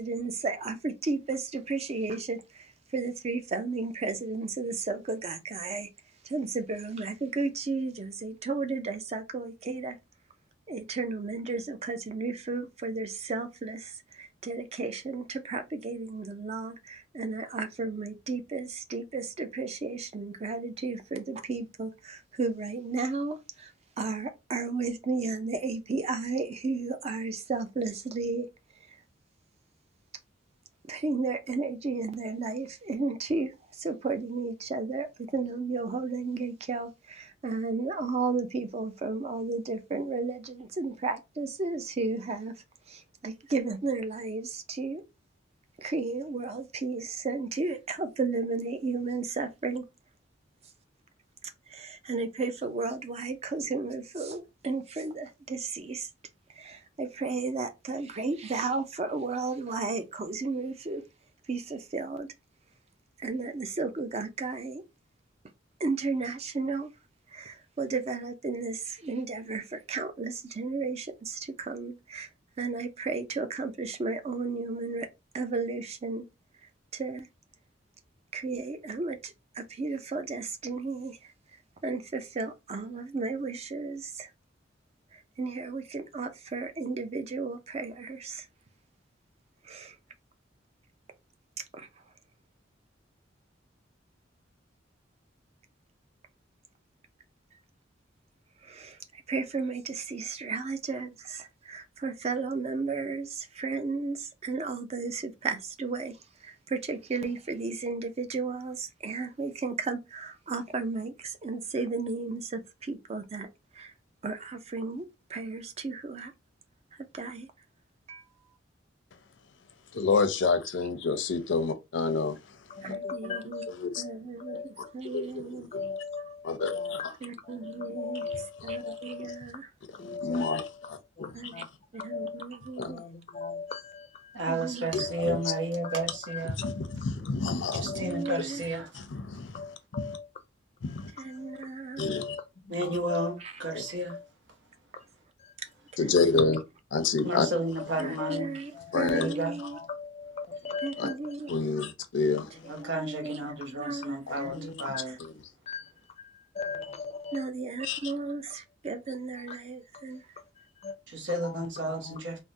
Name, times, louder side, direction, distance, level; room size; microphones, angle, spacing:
voice 1, 0.0-2.7 2.9-5.9 6.2-10.0 10.7-28.5 28.9-29.0 30.9-42.5 42.9-45.0 45.8-49.8 51.7-56.1 56.5-61.0 61.5-62.3 63.2-64.8 65.8-66.9 67.3-72.3 72.6-75.1 75.3-76.3 76.9-77.3 78.3-81.2 81.8-84.3 85.1-88.5 89.6-90.0 91.7-91.9 98.6-106.2 106.4-113.5 113.7-113.9 114.2-116.3 117.1-117.5 118.1-118.2 122.8-123.6 124.0-124.6 124.9-125.7 127.2-128.2 128.6-129.7 131.3-131.5 132.0-133.0 134.5-134.9 138.0-138.6 141.2-142.0 145.9-146.5 148.0-149.8 150.8-151.5 152.7-153.4 153.8-154.7 157.3-160.3, right 3 dB, 35° right, 0.5 m, -34 dB
voice 2, 119.9-122.4 122.8-122.9 123.8-124.0 125.1-125.7 126.4-126.7 130.2-130.6 132.8-132.9 134.9-135.4 136.6-138.1 139.1-139.6 140.8-141.1 142.0-142.4 146.0-146.6 146.9-147.5 148.9-149.3 151.0-151.1 151.5-152.5 157.8-158.0, left 4 dB, 90° left, 0.5 m, -28 dB
voice 3, 122.7-124.1 124.4-124.9 125.7-127.1 127.4-129.4 129.9-130.9 131.2-131.7 132.0-132.4 132.8-134.4 134.9-137.4 137.9-138.3 139.5-140.3 140.9-141.7 142.0-143.3 143.7-144.2 145.0-145.1 145.4-145.5 146.5-146.6 147.4-147.5 147.8-148.5 148.7-149.0 149.3-151.8 152.5-152.9 153.4-153.7 154.4-155.0 155.7-157.7 159.4-159.6 159.9-160.0 160.6-161.0 161.4-162.2, left 5 dB, 35° left, 0.4 m, -39 dB
voice 4, 134.3-136.5 137.7-139.1 142.7-144.2 147.2-148.5 149.1-149.6 152.7-155.1 161.1-162.4, right 1 dB, 75° right, 0.9 m, -32 dB
3.5 x 2.0 x 2.7 m
head